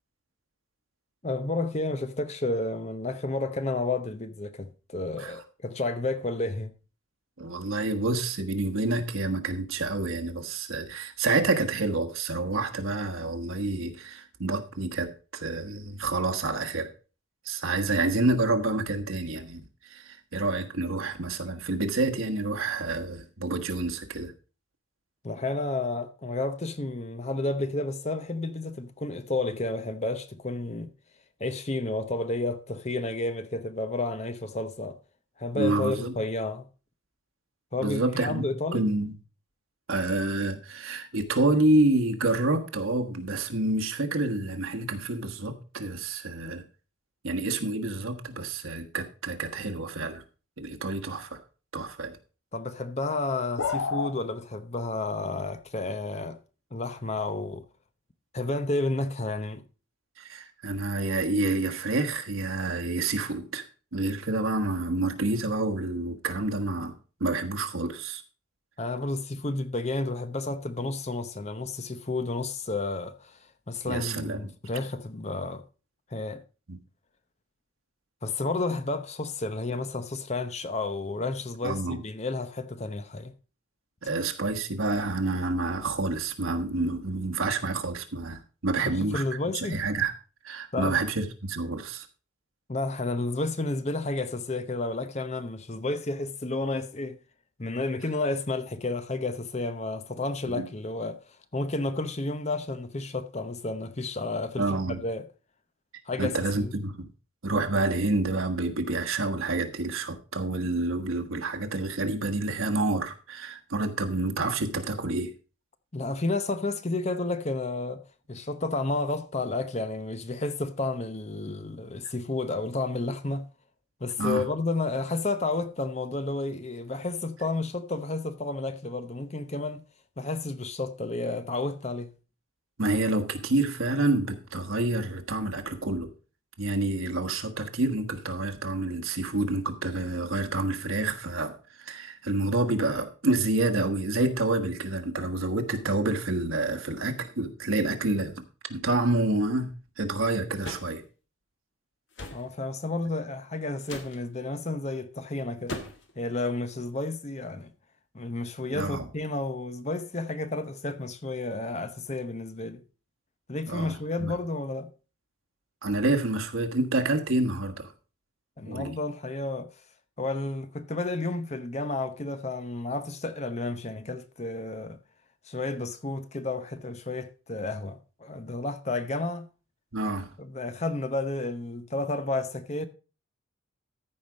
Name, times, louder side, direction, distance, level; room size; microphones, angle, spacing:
voice 1, 1.2-6.7 25.2-30.9 31.4-35.0 35.4-36.7 37.7-38.8 52.5-56.4 56.7-57.6 58.3-59.6 68.8-73.4 73.7-75.6 76.1-76.4 78.2-83.3 88.8-89.8 90.7-91.0 92.7-97.2 97.6-101.2 101.5-105.3 106.1-106.7 115.9-118.0 118.3-123.5 124.0-129.8 130.2-132.1 152.3-155.8 156.2-157.7 158.1-162.8 163.5-164.9 168.6-169.7 170.2-175.0 175.5-179.5 180.4-182.9, left 2 dB, 30° left, 0.8 m, -31 dB
voice 2, 7.4-16.9 17.4-19.6 19.9-24.3 35.5-36.2 37.8-38.5 38.7-39.1 39.9-46.6 47.2-50.2 50.6-51.4 51.7-52.2 60.2-63.6 63.9-66.9 67.2-68.2 73.9-74.5 76.7-76.8 81.6-82.0 84.0-89.2 89.5-90.1 90.4-92.1 100.5-100.6 104.6-105.0 106.2-107.1 107.4-115.3 124.2-124.5 132.8-136.1 136.6-148.4 148.7-149.7 150.0-151.0 158.7-159.0 163.7-164.3 165.8-167.9 168.7-169.0 179.9-180.3, right 2 dB, 80° right, 1.4 m, -28 dB
sound 1, 53.6-54.1, left 5 dB, 85° left, 0.9 m, -28 dB
sound 2, 150.6-150.9 152.2-152.4 153.8-154.2 155.7-156.1, left 1 dB, 60° left, 1.7 m, -37 dB
14.0 x 5.0 x 5.1 m
head